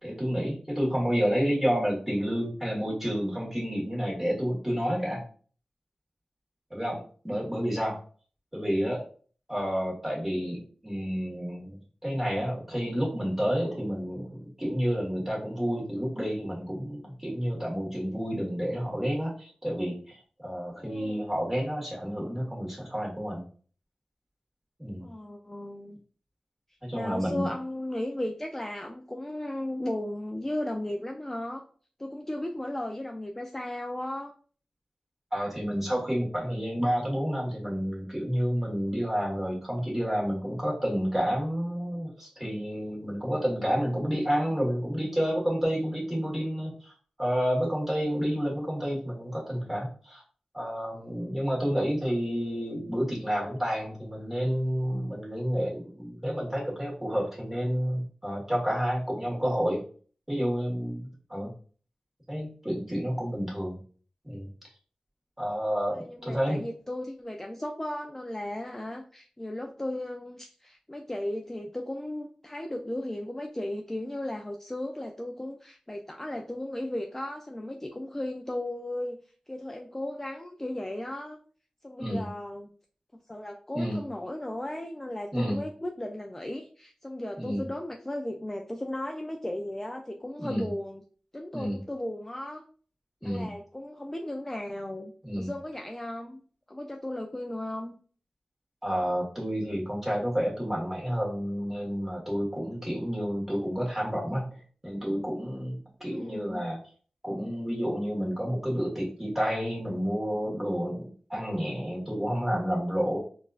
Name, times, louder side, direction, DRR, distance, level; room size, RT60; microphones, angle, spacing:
voice 1, 0.0-5.2 6.7-8.0 8.5-9.0 9.5-10.6 10.8-23.4 24.8-25.0 26.8-27.5 35.3-46.9 47.2-50.2 50.5-59.8 60.3-61.5 62.3-63.8 64.2-64.5 65.4-66.6 82.0-82.2 83.7-84.0 85.3-85.6 87.4-87.7 90.4-90.7 91.5-91.8 93.2-93.6 95.2-95.5 98.8-106.8 107.2-113.2, equal, 15° right, -2 dB, 1.5 m, -30 dB
voice 2, 20.8-21.3 25.0-26.0 26.9-31.6 32.0-34.3 65.9-79.2 79.5-81.4 81.8-82.7 83.1-91.0 91.3-92.6 93.2-95.1 95.4-96.4 96.7-98.0 106.0-106.7, left 1 dB, 15° left, 2 dB, 0.4 m, -35 dB
4.0 x 2.5 x 2.4 m, 0.43 s
wide cardioid pair, 70°, 2 cm